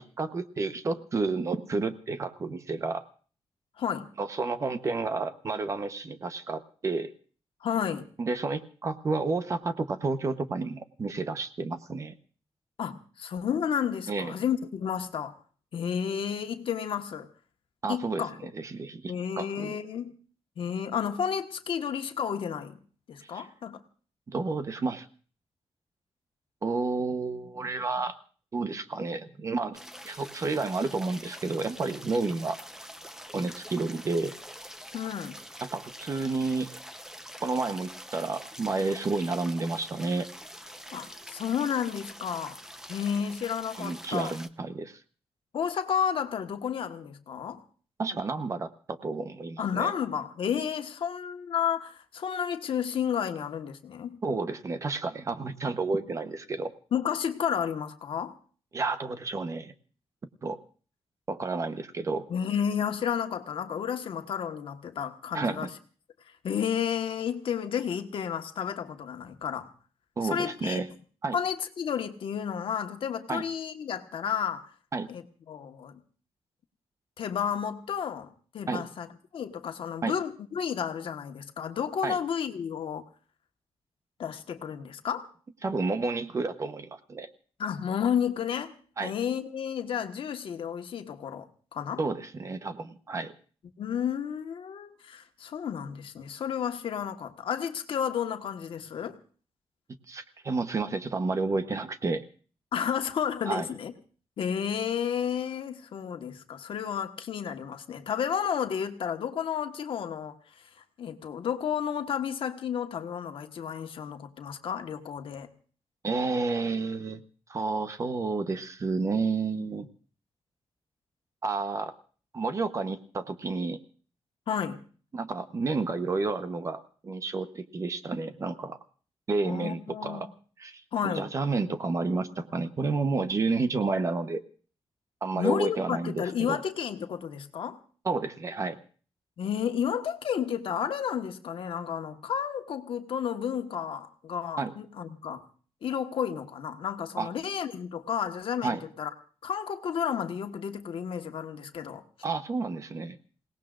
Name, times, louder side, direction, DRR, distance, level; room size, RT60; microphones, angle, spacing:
voice 1, 0.0-3.1 4.2-7.1 8.2-12.2 14.1-14.3 17.8-18.2 18.5-19.8 23.2-23.5 24.3-25.1 26.6-28.1 28.5-29.8 30.0-32.6 33.3-34.3 35.6-36.7 37.4-40.3 43.8-45.0 48.0-49.9 54.2-56.7 58.7-59.7 60.4-60.6 61.3-62.2 65.3-65.7 70.2-70.9 71.2-71.4 73.3-73.4 74.9-75.1 78.7-78.8 80.0-80.2 82.0-82.2 85.6-87.3 89.0-89.1 92.0-93.3 100.1-102.2 103.5-103.7 116.0-117.2 117.5-119.9 121.4-121.9 122.3-123.8 125.1-128.8 129.3-130.3 130.6-134.4 135.2-136.6 138.0-138.8 144.6-144.7 147.2-147.3 148.6-148.8 152.2-153.2, right 3 dB, 30° right, 10 dB, 0.9 m, -30 dB
voice 2, 3.8-4.1 7.6-8.1 12.8-15.4 15.7-17.3 17.9-18.4 19.1-20.1 20.6-22.8 23.1-23.8 34.9-35.4 40.9-42.6 42.9-44.3 45.5-47.6 49.6-54.2 56.9-58.4 62.3-65.7 66.4-69.7 70.2-70.8 71.3-74.7 75.1-76.0 77.2-78.3 78.5-79.1 79.3-83.0 84.2-85.3 87.6-88.7 89.0-92.0 93.8-99.2 102.7-103.9 104.4-110.4 111.0-115.5 124.5-124.8 129.4-130.3 130.9-131.3 135.4-137.8 139.4-145.4 145.8-149.1 149.4-152.0, left 8 dB, 65° left, 6 dB, 1.3 m, -31 dB
sound 1, 29.7-44.5, equal, 5° right, 0.8 m, -45 dB
28.0 x 18.0 x 2.5 m, 0.41 s
wide cardioid pair, 175°, 10 cm